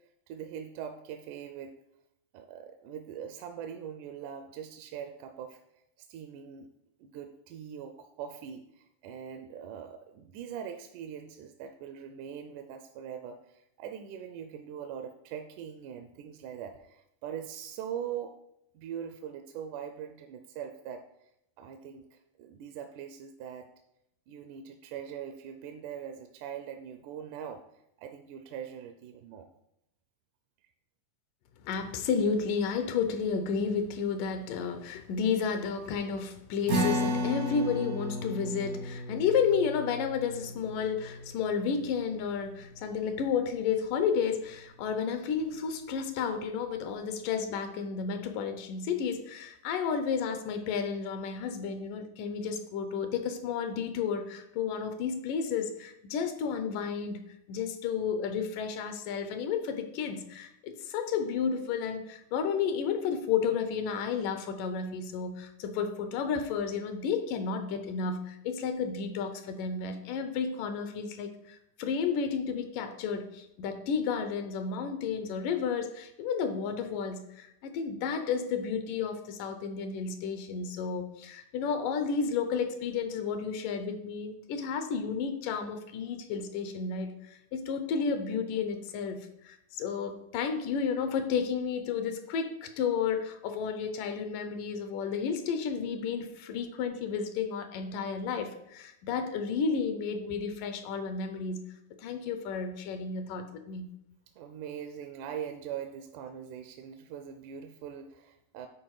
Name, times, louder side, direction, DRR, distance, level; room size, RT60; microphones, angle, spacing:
voice 1, 0.3-1.7 2.3-5.6 6.0-6.7 7.0-18.4 18.7-21.0 21.6-23.7 24.3-27.6 28.0-29.5 104.4-108.7, right 8 dB, 80° right, 6 dB, 2.0 m, -42 dB
voice 2, 31.7-57.2 57.5-101.6 102.0-103.9, left 6 dB, 85° left, 8 dB, 2.4 m, -32 dB
sound 1, 36.7-43.3, left 1 dB, 65° right, 0.8 m, -35 dB
10.0 x 4.4 x 4.8 m, 0.82 s
omnidirectional pair, 3.7 m